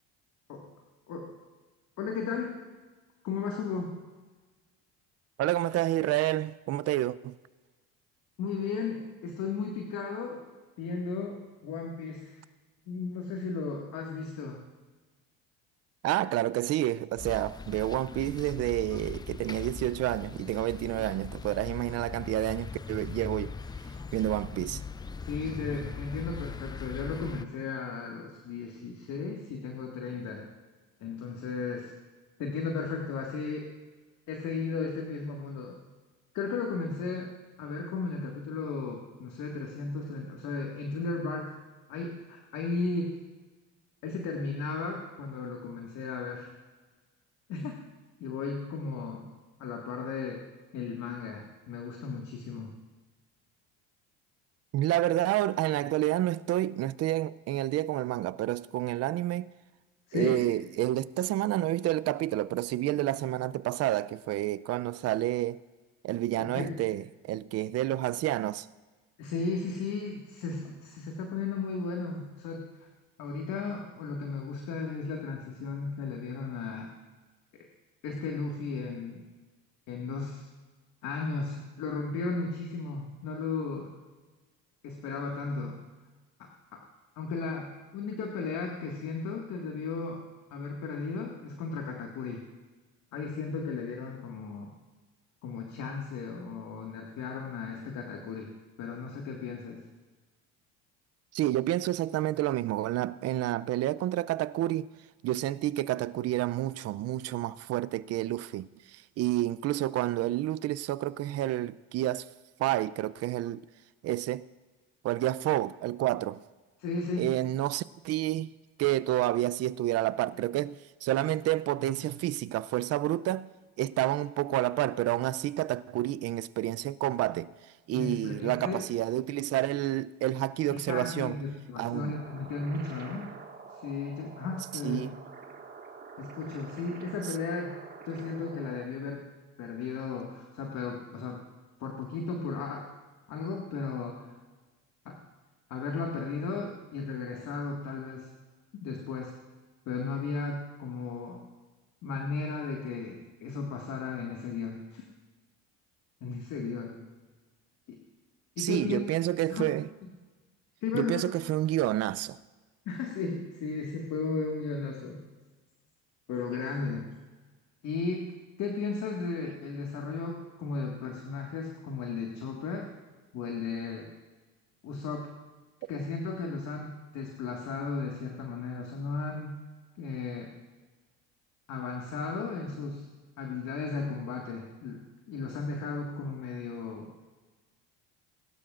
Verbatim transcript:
O- o- Hola, ¿qué tal? ¿Cómo vas, Hugo? Hola, ¿cómo estás, Israel? ¿Cómo te ha ido? Muy bien, estoy muy picado viendo One Piece. No sé si lo has visto. Ah, claro que sí. O sea, veo One Piece desde que tenía dieciocho años y tengo veintinueve años. Te podrás imaginar la cantidad de años que llevo viendo One Piece. Sí, te entiendo perfecto. Yo lo comencé a los dieciséis y tengo treinta. Entonces, te entiendo perfecto. Así he seguido este mismo mundo. Creo que lo comencé a ver como en el capítulo, no sé, trescientos treinta. O sea, en Thriller Bark. Ahí, ahí, él se terminaba cuando lo comencé a ver. Y voy como a la par de el manga. Me gusta muchísimo. La verdad, ahor- en la actualidad no estoy, no estoy en, en el día con el manga, pero es- con el anime, ¿Sí? eh, el de esta semana no he visto el capítulo, pero sí vi el de la semana antepasada, que fue cuando sale el villano Sí, este, el que es de los ancianos. sí, sí, sí, se, se- se está poniendo muy bueno. O sea, ahorita o lo que me gusta es la transición que le dieron a eh, este Luffy en, en dos años. Lo rompieron muchísimo. No lo esperaba tanto. A- a- Aunque la única pelea que siento que debió haber perdido es contra Katakuri. Ahí siento que le dieron como, como chance o nerfearon a este Katakuri, pero no sé qué pienses. Sí, yo pienso exactamente lo mismo. En la, en la pelea contra Katakuri, yo sentí que Katakuri era mucho, mucho más fuerte que Luffy. Y incluso cuando él utilizó, creo que es el Geass cinco, creo que es el ese, o el Geass cuatro, el cuatro, Sí, sí, eh, no sentí que todavía sí estuviera a la par. Creo que solamente en potencia física, fuerza bruta, estaban un poco a la par, pero aún así Katakuri en experiencia en combate en y la experiencia capacidad de utilizar el, el haki de y haki observación, de observación le aún permitió mucho, ¿no? Sí, te, ajá, te, sí, te escucho. Sí, esa pelea yo siento que la debió haber perdido, o sea, pero, o sea, por poquito, por a- algo, pero a- haberla perdido y regresado tal vez después, pero no había como manera de que eso pasara en ese guión, en ese guión. ¿Y, y qué sí, yo opinas? pienso que fue, ¿Sí yo vas a pienso que fue un guionazo. Sí, sí, sí, fue un guionazo, pero grande. ¿Y qué piensas del desarrollo como de personajes como el de Chopper o el de Usopp, que siento que los han desplazado de cierta manera, o sea, no han eh, avanzado en sus habilidades de combate l- y los han dejado como medio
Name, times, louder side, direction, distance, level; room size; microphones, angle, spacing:
voice 1, 2.0-2.6 3.2-4.0 8.4-10.4 10.8-12.4 12.9-14.6 25.2-30.4 31.0-31.9 32.4-33.7 34.3-35.8 36.3-37.3 37.6-41.5 41.9-43.2 44.0-46.5 47.5-47.7 48.2-49.3 49.6-50.4 50.7-52.7 60.1-60.4 66.4-66.7 69.2-72.9 73.2-76.9 78.0-79.2 79.9-80.5 81.0-83.9 84.8-85.8 86.4-86.8 87.2-90.2 90.5-92.5 93.1-94.7 95.4-98.5 98.8-99.8 116.8-117.3 127.9-128.8 130.7-133.3 133.7-135.1 136.2-137.7 138.1-139.2 139.6-141.4 141.8-142.8 143.3-144.3 145.1-145.2 145.7-148.3 148.8-149.3 149.9-151.4 152.0-155.0 156.2-156.9 157.9-158.0 158.6-159.0 159.5-159.7 160.8-161.3 162.9-165.2 166.3-167.1 167.8-168.3 168.6-172.9 173.3-174.1 174.8-175.3 175.9-179.6 180.0-180.5 181.7-183.0 183.4-187.1, left 4 dB, 60° left, 1.9 m, -35 dB
voice 2, 5.4-7.3 16.0-23.5 24.1-24.8 54.7-59.5 60.1-65.6 66.0-68.7 101.3-104.8 105.2-112.2 112.6-113.6 114.0-114.4 115.0-116.4 117.2-118.5 118.8-123.5 123.8-127.5 127.9-131.4 131.8-132.1 134.8-135.1 158.6-159.9 160.9-162.4, right 14 dB, 50° right, 0.5 m, -29 dB
sound 1, 17.2-27.4, left 5 dB, 15° left, 0.4 m, -40 dB
sound 2, 131.8-138.8, right 5 dB, 30° right, 1.8 m, -47 dB
21.5 x 12.0 x 2.5 m
supercardioid pair, 85°, 32 cm